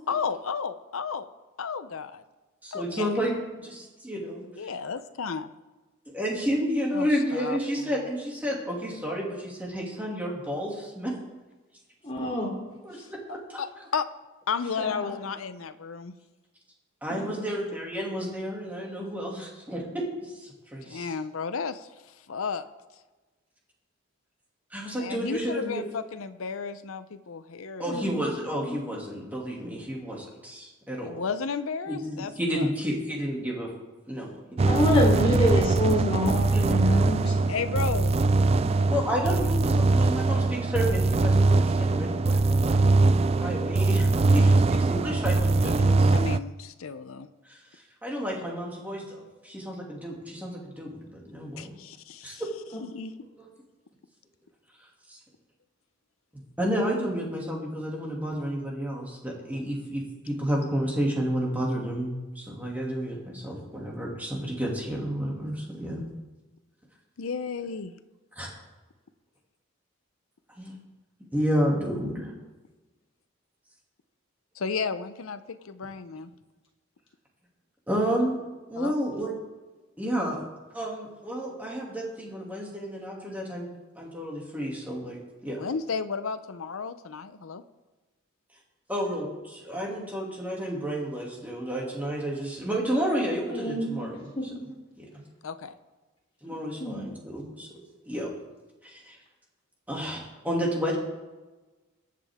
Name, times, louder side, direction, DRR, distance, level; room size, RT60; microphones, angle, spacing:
voice 1, 0.1-1.3 1.6-2.2 2.7-3.1 4.6-5.5 6.9-8.0 13.6-13.7 13.9-14.1 14.5-16.1 20.8-21.9 22.3-22.7 25.0-28.0 31.0-32.7 37.5-38.2 38.6-38.9 45.6-47.3 51.6-52.4 52.9-53.1 67.2-67.9 74.6-76.3 78.8-78.9 85.6-87.6 95.4-95.7, left 5 dB, 85° left, 11 dB, 0.6 m, -33 dB
voice 2, 2.6-4.5 6.1-11.1 12.8-13.6 17.0-21.1 24.7-25.8 27.8-31.2 31.9-33.7 34.1-34.7 36.5-36.6 38.9-42.8 43.4-46.1 47.5-51.7 52.2-52.5 53.4-53.5 55.1-55.2 56.6-66.0 68.4-68.5 70.6-70.7 71.3-72.3 77.9-78.4 78.7-79.4 80.0-80.4 80.7-83.7 84.0-85.7 88.9-94.3 95.0-95.1 96.4-98.3 98.8-99.2 99.9-101.0, equal, 10° right, -3 dB, 2.5 m, -31 dB
voice 3, 12.1-12.5 14.8-15.2 17.1-17.2 27.9-29.1 34.6-37.7 38.6-38.7 93.2-93.9 94.3-94.5 96.8-97.1, left 1 dB, 25° left, -2 dB, 3.3 m, -27 dB
sound 1, 34.6-46.4, right 3 dB, 30° right, 0.3 m, -22 dB
23.0 x 7.6 x 3.6 m, 1.2 s
head